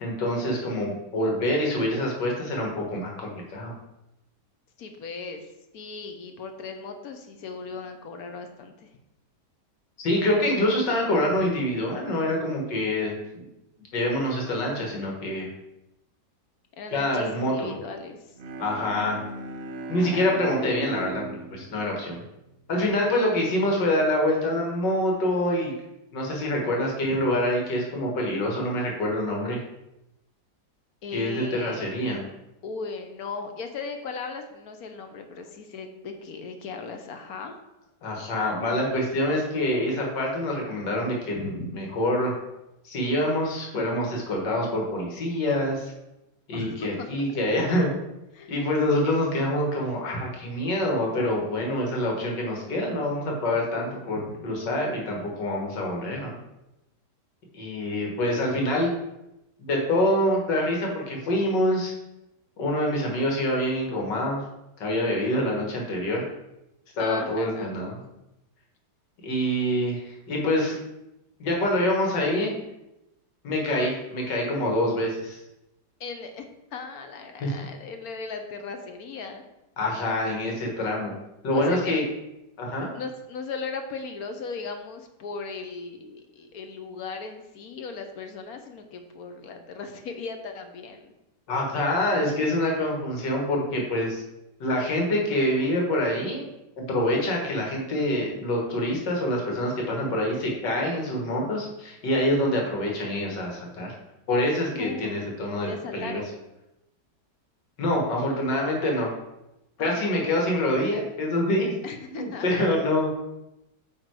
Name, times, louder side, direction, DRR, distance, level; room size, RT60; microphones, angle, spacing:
voice 1, 0.0-3.7 10.0-13.2 13.9-15.5 16.9-17.7 18.6-19.2 19.9-22.2 22.7-25.7 26.1-29.6 31.1-32.2 38.0-42.3 42.9-45.9 46.5-47.9 48.5-56.4 57.5-58.9 59.6-61.9 62.6-64.4 64.8-66.2 67.0-67.9 69.2-70.7 71.4-72.5 73.4-75.4 77.4-77.5 79.8-81.1 81.4-82.0 82.6-82.9 91.5-94.2 94.6-96.4 96.8-103.9 104.3-106.2 107.8-109.1 109.8-111.7 112.1-113.1, left 1 dB, 90° left, -1 dB, 2.3 m, -26 dB
voice 2, 4.8-8.9 11.3-11.4 16.8-18.3 20.0-20.4 27.1-27.2 31.0-31.9 32.6-37.6 41.3-41.8 46.5-47.1 48.3-49.2 54.1-54.4 67.0-67.9 76.0-79.4 81.5-82.0 82.9-91.1 104.4-105.1 105.7-106.3 109.8-110.1 111.8-112.7, left 4 dB, 65° left, 6 dB, 1.2 m, -37 dB
Bowed string instrument, 18.3-23.2, right 3 dB, 65° right, 0.7 m, -38 dB
8.4 x 3.8 x 4.7 m, 0.92 s
omnidirectional pair, 1.8 m